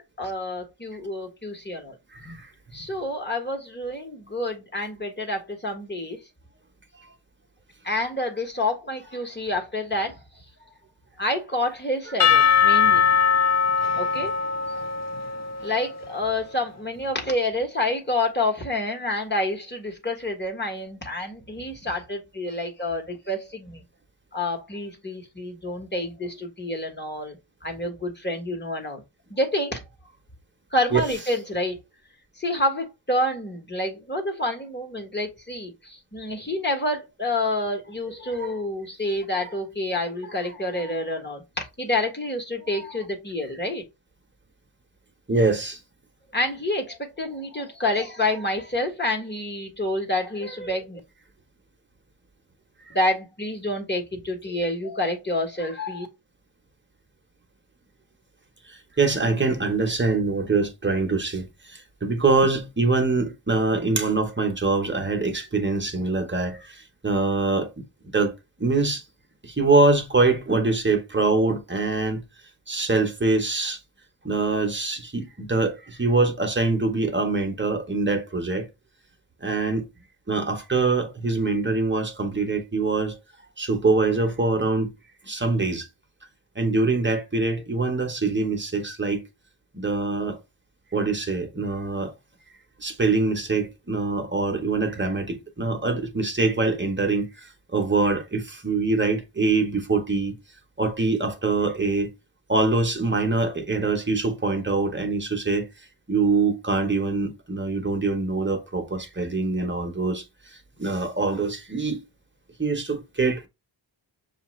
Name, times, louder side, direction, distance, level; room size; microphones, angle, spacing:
voice 1, 0.0-2.0 2.7-6.2 7.8-10.2 11.2-13.0 13.9-14.3 15.6-23.8 24.3-27.4 27.6-29.0 29.3-29.8 30.7-31.8 32.4-43.8 46.3-51.0 52.9-56.1, left 1 dB, 25° left, 1.3 m, -28 dB
voice 2, 2.1-2.5 8.0-8.1 30.9-31.0 45.3-45.8 58.7-67.8 68.1-68.3 68.6-69.0 69.4-72.2 72.7-73.8 74.2-78.7 79.4-79.9 80.3-83.1 83.6-84.9 85.3-85.9 86.5-89.2 89.7-90.4 90.9-92.1 92.8-100.3 100.8-102.1 102.5-105.7 106.1-110.2 110.8-112.0 112.6-113.5, right 3 dB, 25° right, 1.1 m, -24 dB
Percussion / Church bell, 12.2-16.1, left 7 dB, 40° left, 0.5 m, -21 dB
6.7 x 2.5 x 3.1 m
wide cardioid pair, 75°, 45 cm